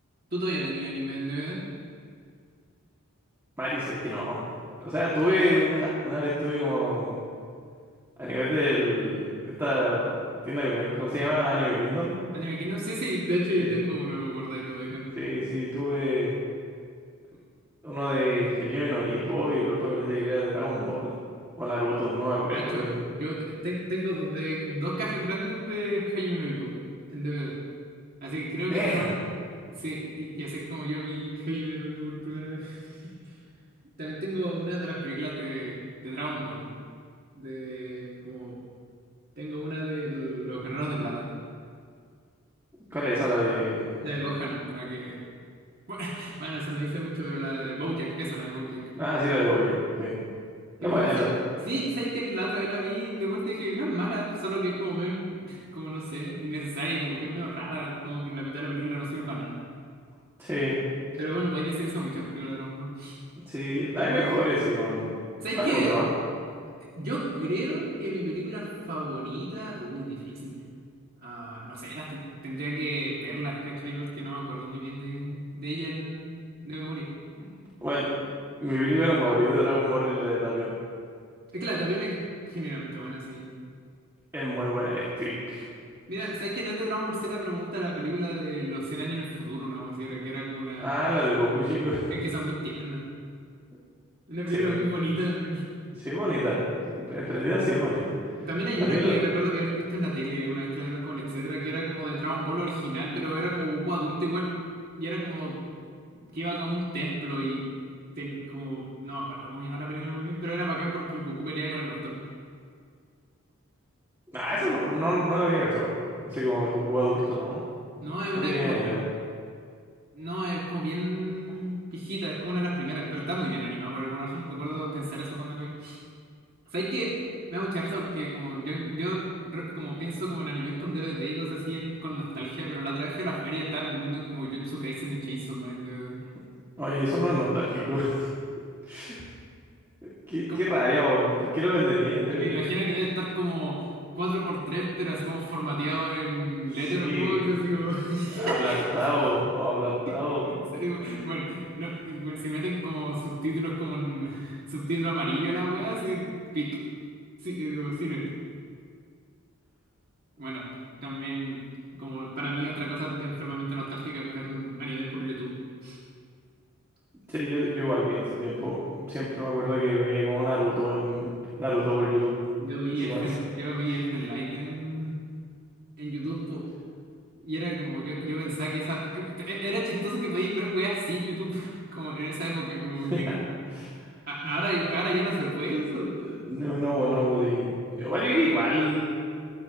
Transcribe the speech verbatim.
tutoy ano yung anime na yun? Malísimo, no. O sea, tuve una, una vez tuvimos a nivel del, esta tienda que, ¿cómo se llama? Anime Kingdom. Anime Kingdom, sí, sí, de hecho yo tengo un recuerdo de todo eso. Sí, sí, tuve uno de Hajime no Ippo y el otro que llegué de Dragon Ball. O Naruto, no me De hecho, acuerdo. yo te- tengo de, dos cajas grandes de Hajime no Ippo, el D V D. Así que creo que Eh, sí, y así es como yo mi Hajime no Ippo por primera vez. También tengo una de las películas de, de Dragon Ball. De como. Tengo una de los guerreros de plata. ¿Cuál es esa la de...? De Gohan, la que. Bueno, bueno, se me dice mucho, pero la de Bojack, esa la de Bojack. Ah, sí, la de Goku. Sí. ¿Qué fue esa? Sí, sabes que la otra vez la vi de vuelta y dije, no es mala, solo que es como medio, como no sé, innecesaria, como que es medio rara, como que la mitad de la película no sirve para nada. Sí, Pero bueno, ahí se hizo muchas películas de Dragon Ball. sí, hay mejores, ¿no? ¿Sabes Está qué? bueno. Yo creo que mi película favorita es muy difícil. Ah, no sé, la- tendría que verla, ¿cachai? Porque no me acuerdo muy bien de, de ella de memoria. Bueno, mi película favorita de Dragon Ball es la de Talion. Es que la también es generalmente buena, sí. Es muy buena, es Trick. Mira, ¿sabes que no te Dragon Ball Z me gusta la película de los cien años en el futuro, no? Si era que era como la. Ah, la de Goku chico. Es que son muy tiernas. Una película Sí, muy bonita. sí, es bonita. En realidad sí es bonita. También hay una También que la... recuerdo que había visto en la tele, una vez que la dieron con etcétera, que era como de Dragon Ball original, pero era como un adulto igual. Y era como que iba como a un templo y te- como. No, para no la película muy bien, pero era bacán porque el Goku peleaba con el doctor. Ah, eso no, no, no lo había hecho. Así como Goku adulto, No, es ¿no? No una tenía como. idea. No, es como bien viejita, es como una de las primeras, pero está muy bien animado por alguna razón. Me acuerdo pensar eso cuando lo vi. ¿Sabes qué? Me da mucha risa porque como yo, yo re- como pienso como en animes con D V D y cosas así con nostalgia, pero la otra vez que la feria estaba vendiendo como Jujutsu Kaisen de Chainsaw Man en D V D. Oye, eso no es nostálgico. Qué, qué Como- rabia, boludo. ¿Por qué lo venderían? Porque imagina que debe estar como cuatro por tres, pero así como formateado en Letterboxd, Sí, así como. aplastado, aplastado. En serio, bueno, no, bueno, si meten como subtítulos como en subtítulo amarillo a la wea, así, pic, sí, digo, cine. Bueno, también, como para mí otra cosa enfermamente nostálgica es ver anime por YouTube. Sí, yo, yo igual vi hace tiempo. Siempre me acuerdo que veía como Naruto en Naruto por YouTube. Yo vi Igual. el, yo vi el live en, en YouTube, po, y era como que yo pensaba que esa, que- era chistoso que podías ver weas así en YouTube, como en esa época, como que a- ahora, ahora ya no se puede eso. No, no, no, podía. Igual, igual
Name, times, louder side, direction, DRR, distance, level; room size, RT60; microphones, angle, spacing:
voice 1, 0.3-1.6 12.3-15.1 22.5-22.9 23.2-26.7 27.1-27.5 28.2-29.1 29.8-33.3 34.0-35.8 36.0-36.6 37.3-38.5 39.4-41.3 44.0-45.2 45.9-48.8 50.8-51.2 51.6-59.5 61.2-63.2 64.0-64.2 65.4-66.0 67.0-70.5 71.2-76.3 76.6-77.1 81.5-83.5 86.1-91.0 92.1-93.0 94.3-95.6 98.5-104.5 105.0-105.6 106.1-107.6 108.2-112.1 114.5-114.7 118.0-118.8 120.1-126.0 126.7-127.1 127.5-136.2 140.5-140.6 142.3-143.8 144.1-149.1 150.0-150.1 150.4-156.8 157.4-158.3 160.4-160.7 161.0-161.6 161.9-165.5 165.8-166.0 172.6-175.2 176.0-176.6 177.4-183.3 184.3-186.1, right 1 dB, 40° right, -6 dB, 2.3 m, -32 dB
voice 2, 3.6-4.4 4.8-7.2 8.2-10.2 10.4-12.1 13.6-13.7 15.2-16.3 17.8-21.1 21.6-23.0 28.7-29.1 42.9-44.0 49.0-49.7 50.0-50.1 50.8-51.3 60.4-60.8 63.5-65.1 65.6-66.1 77.4-77.5 77.8-78.1 78.6-80.8 84.3-85.6 90.8-92.0 94.5-94.7 96.0-98.0 98.8-99.1 114.3-116.0 116.2-117.6 118.0-119.1 136.8-138.3 138.9-139.1 140.3-142.6 146.9-147.5 148.4-150.4 167.3-172.3 173.0-173.2 183.1-183.4 183.7-183.9 184.4-184.5 186.2-189.0, equal, 10° right, -9 dB, 2.2 m, -27 dB
21.5 x 14.5 x 3.1 m, 2.1 s
head